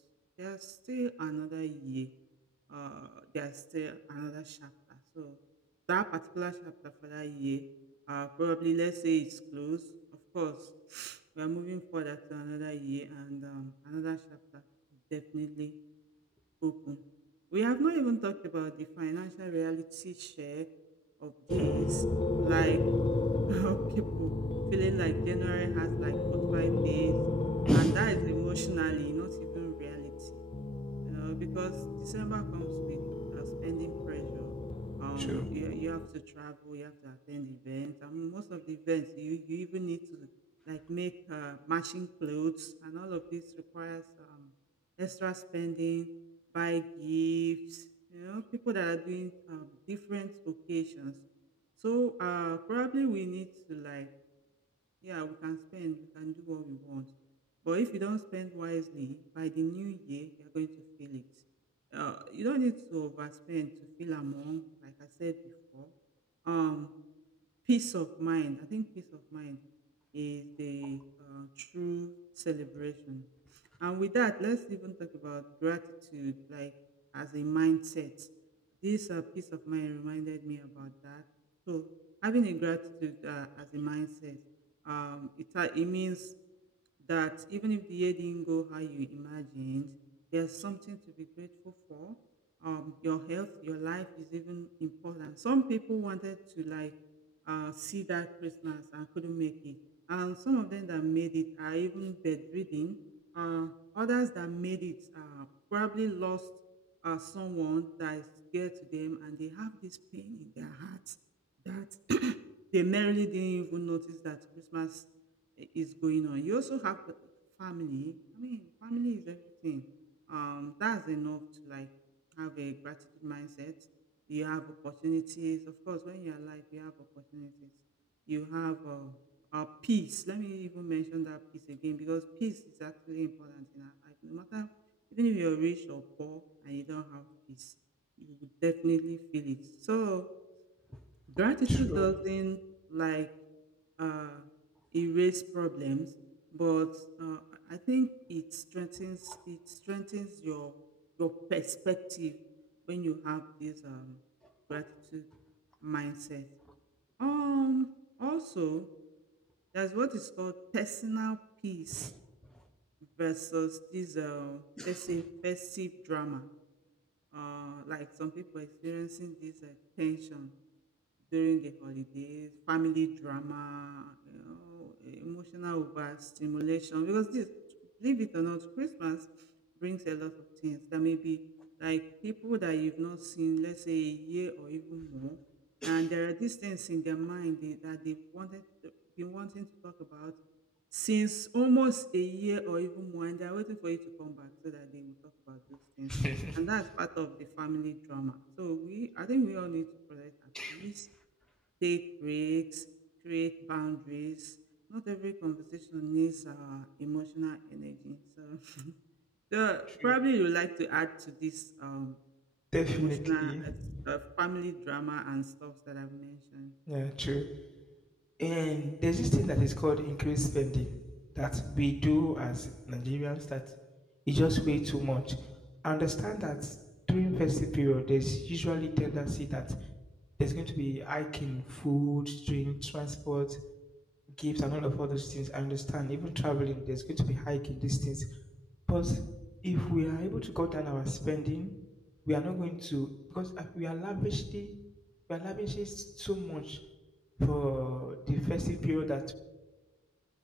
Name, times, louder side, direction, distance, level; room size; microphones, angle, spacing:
voice 1, 0.4-2.1 2.7-4.7 5.2-5.4 5.9-6.7 7.0-7.6 8.1-9.8 10.3-14.2 14.5-14.6 15.1-15.7 16.6-17.0 17.5-20.7 21.2-22.0 22.4-22.8 23.5-24.3 24.7-26.2 26.5-27.2 27.7-30.3 31.1-33.0 33.3-34.5 35.0-40.3 40.7-43.4 43.7-44.5 45.0-46.1 46.5-47.8 48.1-51.1 51.8-54.1 55.0-57.1 57.6-60.7 61.0-61.2 61.9-63.7 64.0-64.9 65.2-65.4 65.7-65.9 66.5-66.9 67.7-69.6 70.1-73.2 73.8-75.8 76.1-76.7 77.1-78.3 78.8-81.2 81.7-81.9 82.2-84.4 84.8-86.3 87.1-89.9 90.3-91.5 91.9-92.2 92.6-96.9 97.5-99.8 100.1-103.0 103.3-106.5 107.0-108.2 108.5-111.1 111.7-112.4 112.7-114.4 114.7-115.0 115.6-117.0 117.6-119.8 120.3-121.9 122.4-123.0 123.2-123.7 124.3-125.6 125.9-126.9 127.3-127.7 128.3-129.1 129.5-131.4 131.7-134.7 135.1-137.2 137.6-137.7 138.2-140.3 141.4-142.6 142.9-143.3 144.0-144.4 144.9-146.1 146.5-150.7 151.2-152.4 152.9-154.2 154.7-154.8 155.1-155.2 155.8-156.5 157.2-157.9 158.2-158.9 159.7-162.1 163.2-166.5 167.3-170.5 171.3-177.5 178.0-179.2 179.8-180.3 180.6-181.4 181.8-185.4 185.8-188.6 189.2-190.3 190.9-195.1 195.5-195.6 196.0-196.1 196.6-200.3 200.7-201.1 201.8-202.8 203.2-204.5 204.9-208.9 209.5-212.2 212.9-213.7 214.0-216.7, right 5 dB, 45° right, 0.4 m, -35 dB
sound 1, 21.5-36.1, left 2 dB, 25° left, 0.4 m, -33 dB
voice 2, 21.5-22.0 27.6-28.1 35.2-35.5 141.7-142.1 149.3-149.4 154.7-154.8 161.9-162.1 164.8-165.2 185.8-186.0 196.1-196.6 200.5-200.9 210.0-210.1 212.7-214.1 216.9-217.7 218.4-221.1 221.3-223.8 224.3-229.9 230.4-233.6 234.4-238.3 238.9-239.3 239.6-241.7 242.3-244.8 245.3-246.9 247.4-249.3, equal, 5° left, 1.1 m, -32 dB
21.5 x 15.5 x 3.3 m
head